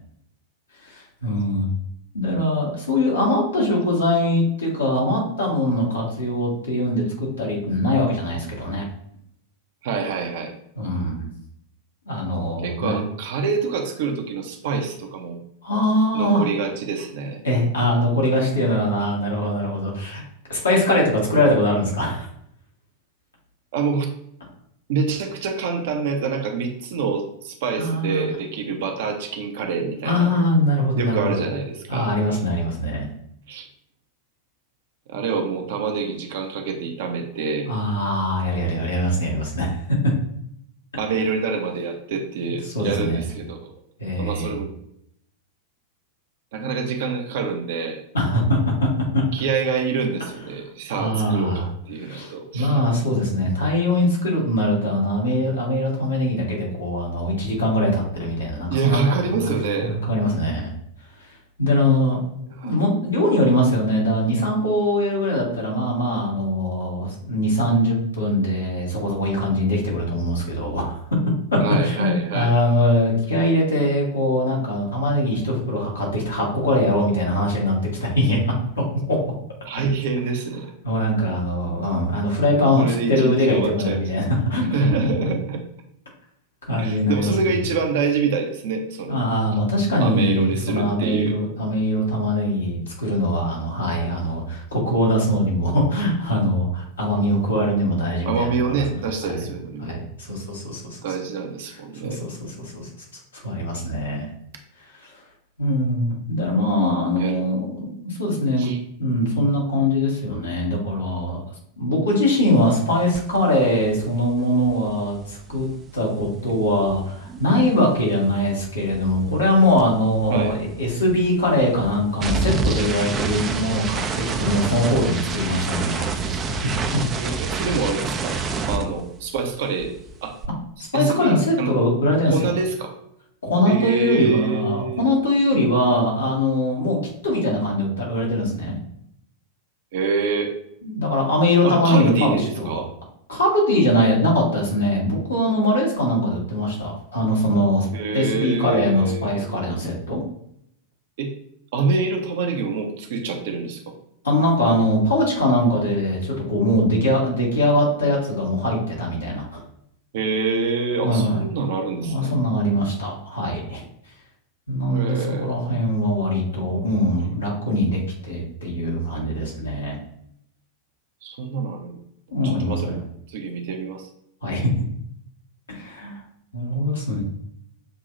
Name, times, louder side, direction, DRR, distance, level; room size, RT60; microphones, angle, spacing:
voice 1, 0.8-1.7 2.1-8.8 10.7-11.3 12.1-13.0 15.6-16.5 17.4-20.2 20.5-22.3 27.8-28.3 30.0-31.4 31.9-33.1 37.7-39.8 40.0-40.1 42.6-43.3 44.0-44.5 48.1-48.9 49.1-49.2 51.0-51.7 52.0-59.0 59.3-59.6 59.8-60.7 61.6-62.2 62.6-71.0 71.5-79.2 80.8-85.3 86.7-87.5 89.1-99.5 99.8-101.0 102.0-102.9 103.4-104.3 105.6-108.7 109.0-111.4 111.8-115.7 115.9-126.0 126.3-126.6 126.9-127.0 130.9-132.5 133.4-137.0 137.2-138.8 140.8-142.8 143.3-147.9 148.1-150.2 154.2-159.6 161.0-161.4 162.0-163.8 164.7-170.0 172.3-173.0 174.4-174.7 175.7-176.1 176.5-177.2, left 1 dB, 75° left, -3 dB, 1.5 m, -22 dB
voice 2, 9.8-10.5 12.6-15.4 16.1-17.4 23.7-24.1 24.9-30.4 31.0-32.1 33.5-33.7 35.1-37.7 41.0-43.7 44.2-44.7 46.5-48.0 49.3-52.8 58.7-60.0 62.6-62.8 71.6-72.5 79.6-80.7 82.8-84.1 84.7-85.6 86.8-89.2 90.0-91.4 98.2-100.0 101.0-102.2 107.2-107.4 108.6-108.8 120.3-120.6 127.2-128.4 128.7-129.9 130.2-130.4 130.9-131.7 132.2-132.9 133.6-135.0 139.9-140.5 141.6-142.9 147.9-149.8 151.2-151.3 151.7-153.9 160.1-162.3 164.9-165.6 171.2-172.0 172.4-173.0 173.3-174.1, right 5 dB, 55° right, 4 dB, 0.7 m, -26 dB
sound 1, 113.1-113.4 113.6-118.0 118.3-129.6 129.8-130.5, right 4 dB, 25° right, 0.4 m, -29 dB
6.7 x 2.7 x 2.6 m, 0.73 s
figure-of-eight pair, 90°, 0 cm